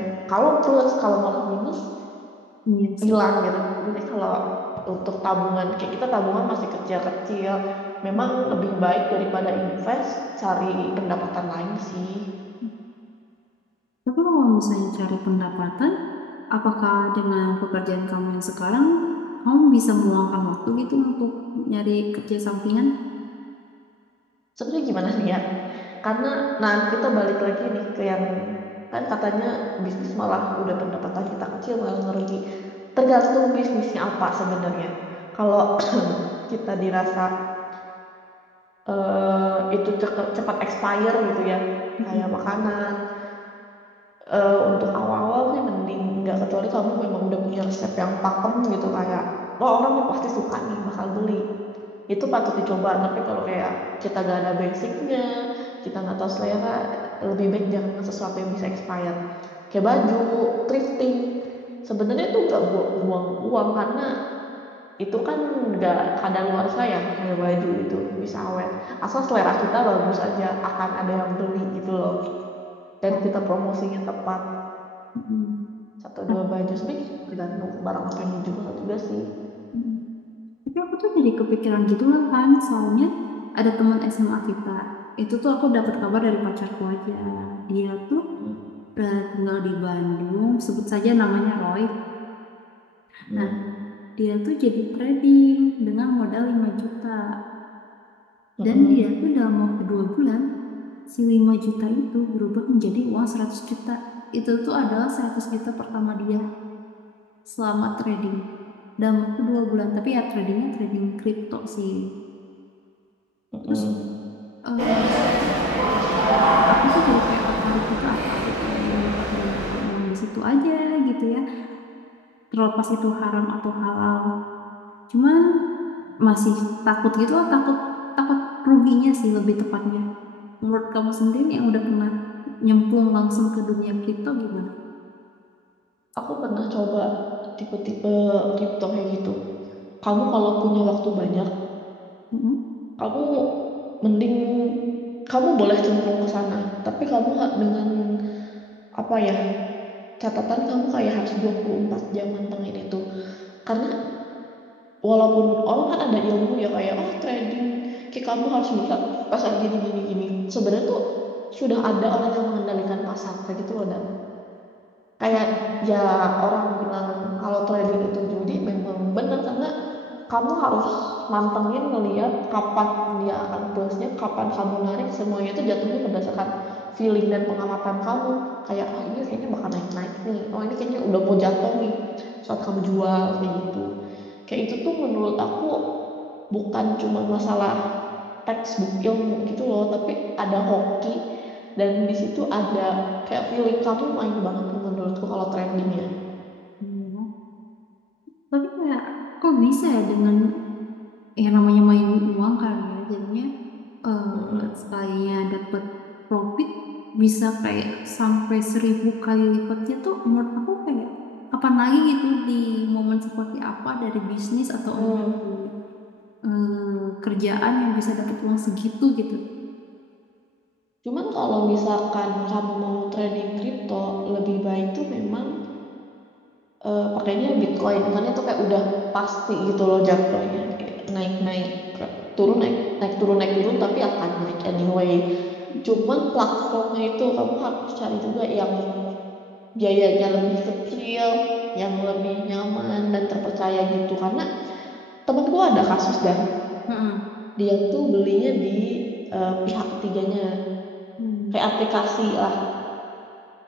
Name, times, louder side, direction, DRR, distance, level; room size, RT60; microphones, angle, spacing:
voice 1, 0.0-1.8 3.0-4.4 4.9-12.2 24.6-25.4 25.7-28.5 28.9-32.6 33.0-34.9 35.3-36.2 36.5-37.3 38.9-41.6 42.0-43.3 44.3-49.2 49.6-51.5 52.1-53.8 54.0-55.7 55.9-56.9 57.2-59.2 59.7-61.3 61.9-64.2 65.0-72.2 73.0-74.4 76.2-79.3 88.4-88.6 93.3-93.6 98.6-99.0 113.5-114.0 136.2-137.1 137.6-139.4 140.0-141.5 143.0-143.5 144.0-144.8 145.3-148.2 148.9-149.5 150.2-153.9 155.0-159.0 159.3-161.0 161.5-164.1 165.2-165.5 165.8-169.7 170.3-176.5 177.0-178.3 178.6-182.0 182.5-183.9 184.5-185.8 186.5-187.9 188.5-193.0 193.3-196.1 204.3-204.8 214.9-215.4 221.0-225.6 226.8-228.8 229.1-230.7 231.1-231.7 232.0-232.1 232.4-232.7 233.0-235.5 235.8-239.1 239.7-241.4 241.7-244.9 245.3-246.5 247.6-249.0 249.3-250.6 251.5-252.6, equal, ahead, -2 dB, 0.8 m, -23 dB
voice 2, 2.7-3.2 12.6-12.7 14.1-16.0 16.5-19.1 19.4-23.0 42.1-42.2 73.1-73.2 75.1-75.7 76.3-76.4 79.7-80.0 80.8-83.2 83.5-84.9 85.2-88.3 89.0-91.9 93.1-93.5 94.2-97.4 98.6-100.5 101.2-104.0 104.3-106.5 107.6-108.4 109.0-112.1 113.7-113.8 114.6-115.3 116.7-121.7 122.5-124.3 125.1-125.7 126.2-127.8 128.2-130.1 130.6-132.2 132.5-134.7 142.3-142.6 196.8-197.3 198.5-199.1 199.4-200.6 201.4-203.6 204.0-205.8 206.3-206.7 207.1-211.1 211.5-215.1 215.4-215.7 216.4-219.4 232.4-232.5 235.9-236.0 246.9-247.2 251.2-251.5, left 4 dB, 50° left, 5 dB, 0.3 m, -21 dB
sound 1, 114.8-119.8, equal, 35° right, 1.5 m, -21 dB
10.5 x 4.7 x 4.6 m, 2.6 s
head